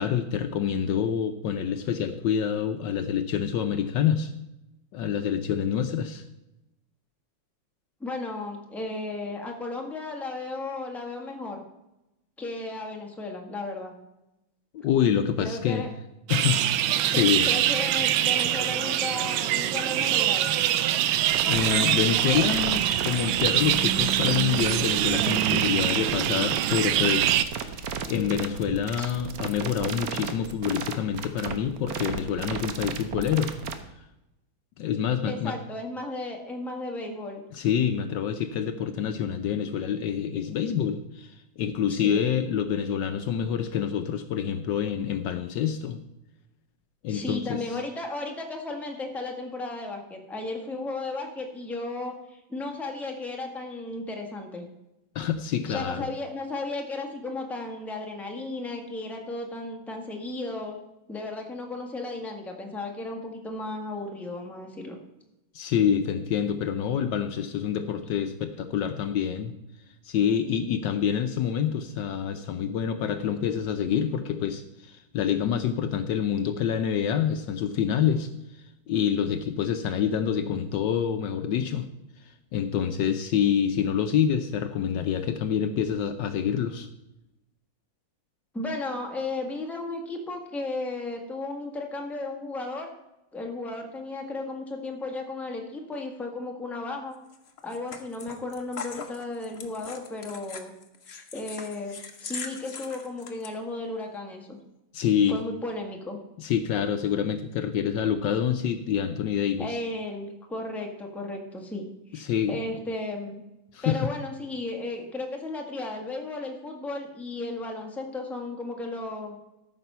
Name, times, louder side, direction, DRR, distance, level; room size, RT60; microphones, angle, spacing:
voice 1, 0.0-4.3 4.9-6.2 14.7-15.8 16.3-16.6 17.0-17.5 21.5-33.5 34.8-35.5 37.5-46.0 47.0-47.6 55.1-56.1 65.5-69.5 70.0-78.3 78.9-81.9 82.5-86.9 104.9-105.4 106.4-109.8 112.1-112.6 113.7-114.0, left 8 dB, 70° left, 8 dB, 1.2 m, -27 dB
voice 2, 8.0-11.6 12.4-13.9 15.4-15.9 17.1-20.5 29.0-29.1 35.2-37.4 41.9-42.3 47.1-54.6 55.6-60.8 61.1-65.0 88.5-92.9 93.3-97.2 97.6-100.7 101.0-101.9 102.2-104.6 105.3-106.2 109.6-113.4 113.8-119.3, left 2 dB, ahead, 2 dB, 1.2 m, -34 dB
sound 1, 16.3-27.5, right 12 dB, 90° right, 1.4 m, -24 dB
sound 2, 21.3-33.7, right 6 dB, 55° right, 1.1 m, -33 dB
sound 3, 97.3-103.5, left 5 dB, 45° left, 0.9 m, -40 dB
13.5 x 6.0 x 5.6 m, 0.93 s
omnidirectional pair, 2.1 m